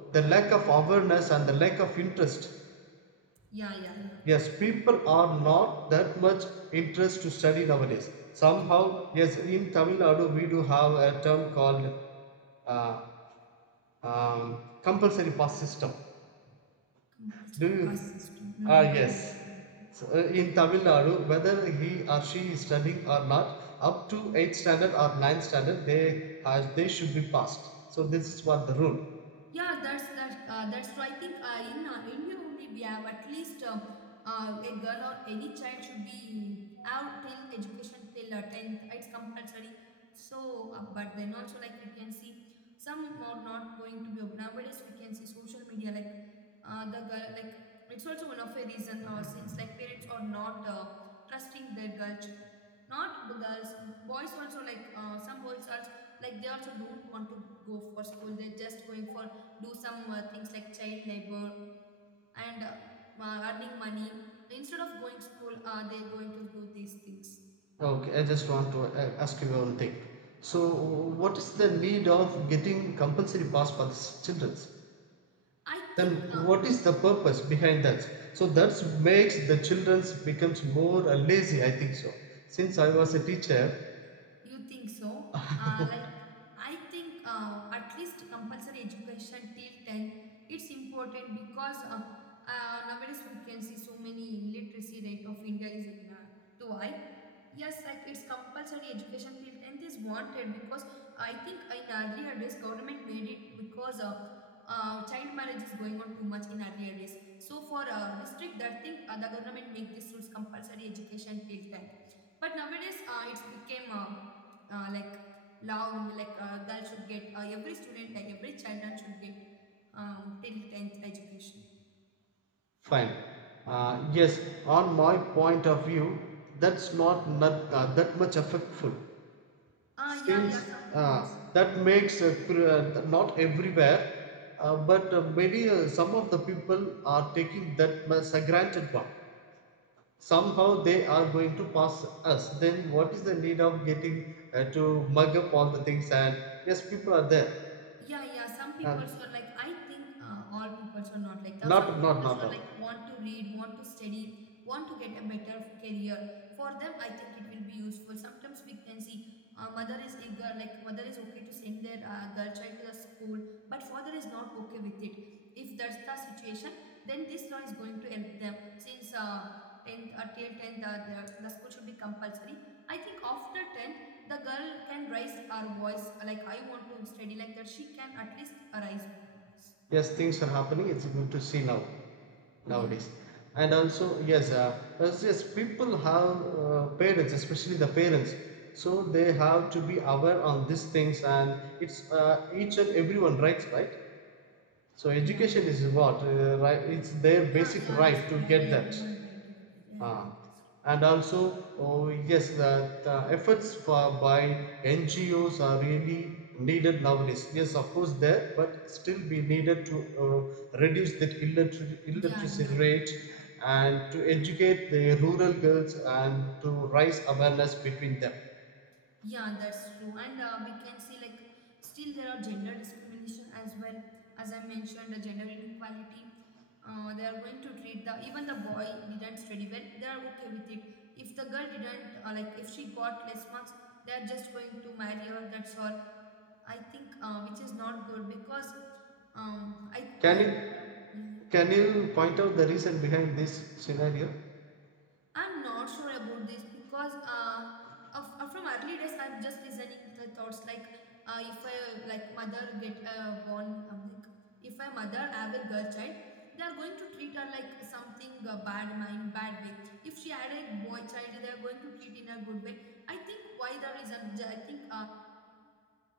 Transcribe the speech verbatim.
The lack of awareness and the lack of interest. Yeah, yeah, yeah. Yes, people are not that much interest to study nowadays. Somehow, yes, in Tamil Nadu we do have a term called uh, um, compulsory pass system. Do Compulsory you? pass system. No, Ah, no, yes. no. So, uh, in Tamil Nadu, whether he or she is studying or not, up to eighth standard or ninth standard, they has they should be passed. So this is what the rule. Yeah, that's that's uh, that's true. I think uh, in uh, India only we have at least um, uh, a girl or any child should be out till education till uh, tenth. It's compulsory. So, uh, but then also like we can see some are not going to be open nowadays. We can see social media like uh, the girl like it's also one of a reason uh, since like parents are not uh, trusting their girl not the girls boys also like uh, some boys are like they also don't want to go for school they're just going for do some uh, things like child labor and uh, uh, earning money instead of going school uh, they're going to do these things. Okay, I just want to uh, ask you one thing. So, what is the need of getting compulsory pass for the children? I think Then, uh, what is the purpose behind that? So that makes the children becomes more uh, lazy. I think so. Since I was a teacher, you think so? Uh, like, I think uh, at least compulsory education till ten, it's important because uh, uh, nowadays we can see so many literacy rate of India is in, uh, too high. Yes, like it's compulsory education till tenth is wanted because I think in earlier days government made it because uh, uh, child marriage is going on too much in earlier days. So for uh, restrict that thing, uh, the government make this rules compulsory education till tenth. But nowadays, uh, it's became uh, uh, like law, like uh, girl should get uh, every student, like every child should get um, till tenth education. fine. Uh, yes, on my point of view, that's not not uh, that much effectful. Ah, yeah, yeah, Since sometimes. uh, that makes uh, cr- uh, not everywhere, uh, but uh, maybe uh, some of the people are taking that as a granted one. Somehow they are going to pass us. Then what is the need of getting uh, to mug up all the things? And yes, people are there. Yeah, yeah. Some people And are like, I think uh, all people are not like that. Some not not people not are like all. want to read, want to study, want to get a better career. For them, I think it will be useful. Sometimes we can see uh, mother is eager, like mother is okay to send their uh, girl child to the school, but father is not okay with it. If that's the situation, then this law is going to help them since uh, tenth or till tenth uh, the, the school should be compulsory. I think after tenth the girl can raise her voice like I want to study like that she can at least raise her voice. Yes, things are happening. It's good to see now Yeah. nowadays. And also yes, uh, as yes, people have uh, parents, especially the parents. So they have to be aware on these things, and it's uh, each and everyone rights, right? So Yeah, education is what uh, right? It's their yeah, basic yeah, right to get absolutely. that. Everyone right to get it. Yeah, yeah, Ah, that's true. and also, oh, yes, the, the efforts for by N G Os are really needed nowadays. Yes, of course, there, but still be needed to uh, reduce that illiter- Yeah, illiteracy yeah, rate and to educate the rural girls and to raise awareness between them. yeah, that's true. And uh, we can see like still there are gender discrimination as well. As I mentioned, the gender inequality. Uh, they are going to treat the even the boy didn't study well. They are okay with it. If the girl didn't uh, like if she got less marks, they are just going to marry her. That's all. I think uh, which is not good because um, I Can I yeah, yeah. you can you point out the reason behind this scenario? I'm not sure about this because uh, of, uh, from early days I'm just listening the thoughts like uh, if I like mother get uh, born um, like if a mother have a girl child they are going to treat her like something uh, bad mind bad way. If she had a boy child they are going to treat in a good way. I think why the reason I think uh,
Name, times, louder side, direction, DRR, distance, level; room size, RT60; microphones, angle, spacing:
voice 1, 0.1-2.5 4.3-8.1 8.3-11.9 12.7-13.0 14.0-16.0 17.6-17.9 18.7-19.2 19.9-27.6 27.9-29.0 67.8-70.1 70.4-74.7 76.0-78.1 78.3-82.2 82.5-83.8 85.3-85.9 122.8-123.3 123.7-129.1 130.3-130.6 130.9-131.3 131.5-134.1 134.6-139.1 140.2-146.4 146.7-147.5 148.8-149.0 151.6-152.6 179.9-182.0 182.7-188.4 188.7-193.9 195.0-199.0 200.0-200.3 200.8-210.5 210.7-218.3 240.2-240.6 241.5-244.4, right 6 dB, 85° right, 9 dB, 0.4 m, -27 dB
voice 2, 3.5-4.2 16.5-16.6 17.1-19.9 29.5-33.9 34.2-39.7 40.2-42.4 42.8-46.1 46.6-47.5 47.9-50.9 51.3-52.3 52.9-55.9 56.2-61.6 62.3-62.9 63.2-64.2 64.5-67.4 75.7-76.5 84.4-86.1 86.6-90.1 90.5-92.1 92.4-96.3 96.6-97.0 97.5-104.2 104.6-107.1 107.4-111.9 112.4-114.2 114.7-115.1 115.6-119.4 119.9-121.6 130.0-131.5 142.5-142.6 148.0-151.9 152.2-154.3 154.6-156.3 156.6-159.2 159.5-163.4 163.7-165.2 165.6-166.8 167.0-169.5 169.8-172.6 172.9-174.0 174.2-179.7 182.7-183.1 195.2-195.7 197.5-200.4 212.1-213.0 219.2-221.3 221.8-224.0 224.4-226.3 226.8-230.8 231.1-233.7 234.0-236.0 236.6-238.7 239.3-240.8 241.1-241.4 245.3-247.7 248.1-250.9 251.3-254.2 254.6-256.2 256.5-259.8 260.0-262.8 263.1-265.1, right 2 dB, 60° right, 5 dB, 1.4 m, -41 dB
26.0 x 17.5 x 3.2 m, 2.2 s
head